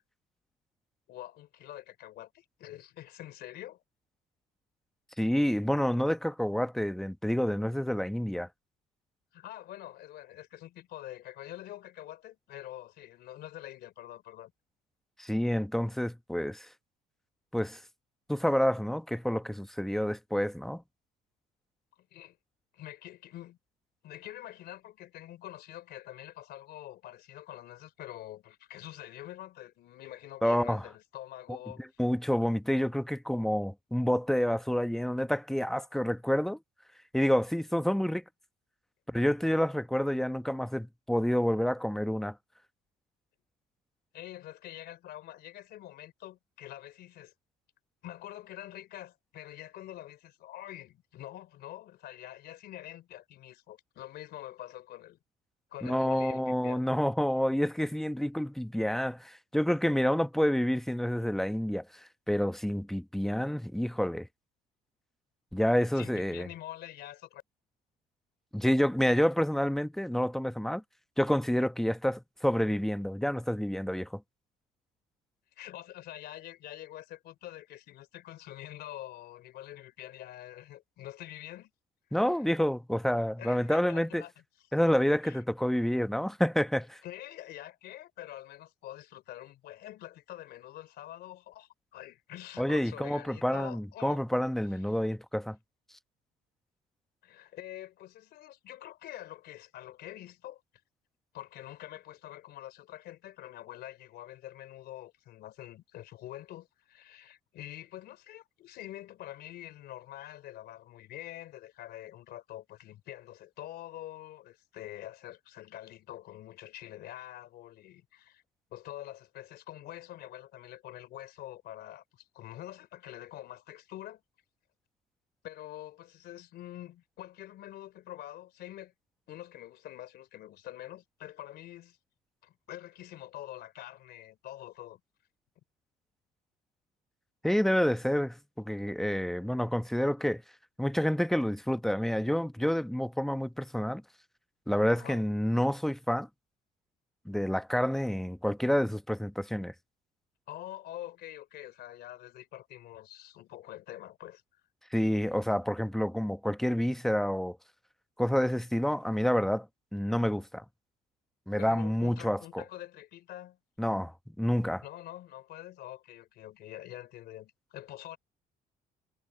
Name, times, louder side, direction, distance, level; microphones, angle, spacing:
voice 1, 1.1-3.8 9.3-14.5 22.1-22.4 22.7-23.6 24.0-31.8 44.1-47.3 48.0-55.2 55.7-56.8 65.9-67.4 75.6-81.7 82.1-82.4 83.4-84.3 85.2-85.4 87.0-94.2 94.9-95.0 97.2-100.6 101.3-118.4 118.7-124.2 125.4-128.9 129.3-132.0 132.4-135.0 144.9-145.2 150.5-154.4 161.6-163.6 164.8-168.2, left 14 dB, 75° left, 3.6 m, -46 dB
voice 2, 5.2-8.5 15.2-16.7 17.5-17.8 18.3-20.8 30.4-30.8 32.0-36.6 37.1-38.2 39.1-42.4 55.8-64.3 65.5-66.5 68.5-70.8 71.2-74.2 82.1-84.2 84.7-87.0 92.6-95.6 137.4-140.4 140.8-144.0 144.7-146.3 147.2-149.7 154.9-157.6 158.2-159.7 159.9-160.6 161.5-162.6 163.8-164.8, equal, ahead, 1.0 m, -28 dB
cardioid pair, 110°, 17 cm